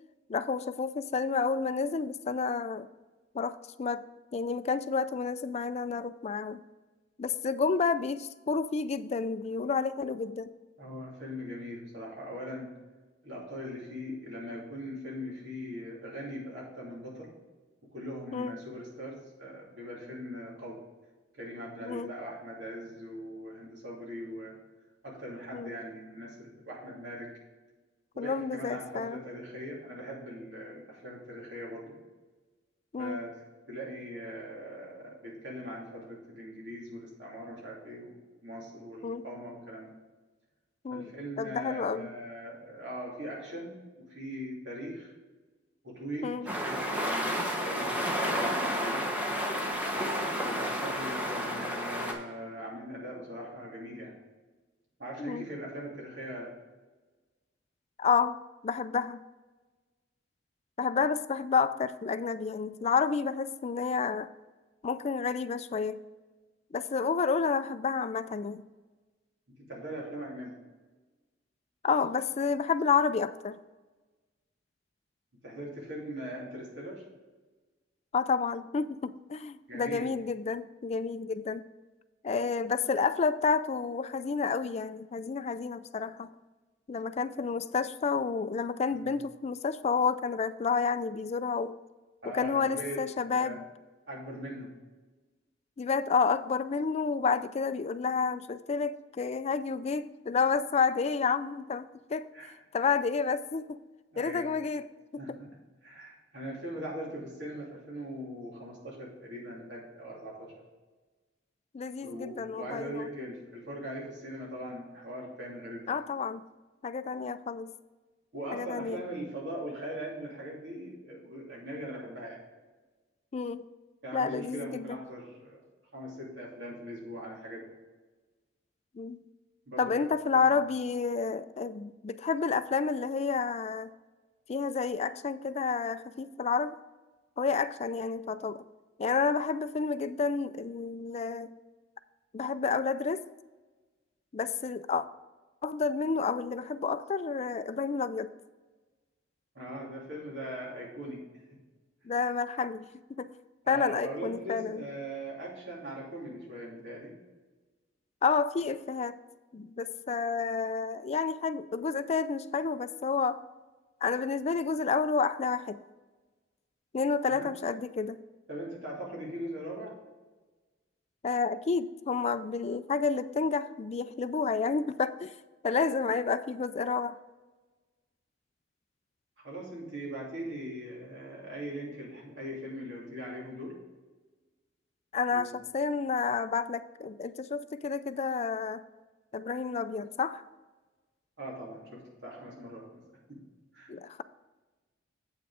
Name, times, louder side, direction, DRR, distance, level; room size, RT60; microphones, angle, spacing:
voice 1, 0.3-2.9 3.3-4.1 4.3-6.6 7.2-10.5 18.3-18.5 21.8-22.1 25.5-25.8 28.2-29.2 32.9-33.2 39.0-39.3 40.8-41.1 41.4-42.1 46.2-46.5 55.2-55.5 58.0-59.2 60.8-64.3 64.8-66.0 66.7-68.6 71.8-73.6 78.1-81.6 82.2-86.3 86.9-91.8 92.3-93.6 95.8-102.3 102.7-103.8 104.2-104.8 105.3-105.4 111.7-113.1 115.9-116.4 116.8-117.7 118.5-119.0 123.3-123.7 124.1-125.0 128.9-129.2 129.8-133.9 134.5-136.8 137.4-138.6 139.0-141.5 142.3-143.2 144.3-145.1 145.6-148.3 152.1-152.8 153.2-153.3 153.7-154.8 158.2-159.2 159.5-163.4 164.0-165.8 166.9-168.2 171.2-175.3 175.6-177.2 185.1-188.8 189.3-190.4 193.9-194.2, left 5 dB, 35° left, 14 dB, 0.3 m, -30 dB
voice 2, 10.8-12.7 13.2-17.4 17.9-20.8 21.3-24.5 25.0-27.3 28.1-32.0 33.0-33.4 33.7-38.2 38.4-39.9 40.9-45.1 45.8-49.1 50.4-54.2 55.0-56.5 69.6-70.6 75.4-77.0 79.7-80.1 88.9-89.2 92.2-93.0 93.3-93.6 94.1-94.7 102.3-102.5 104.1-104.5 105.2-105.6 105.8-110.5 112.0-115.8 118.3-122.4 124.0-127.7 129.7-129.9 130.3-130.6 149.5-151.2 153.6-157.1 167.3-167.5 168.5-169.9 179.4-183.7 185.3-185.5 191.4-193.0 193.3-193.4 193.7-193.9, equal, 70° right, -3 dB, 2.9 m, -41 dB
sound 1, 46.5-52.1, equal, 10° right, 1.1 m, -31 dB
8.2 x 5.9 x 4.8 m, 1.2 s
head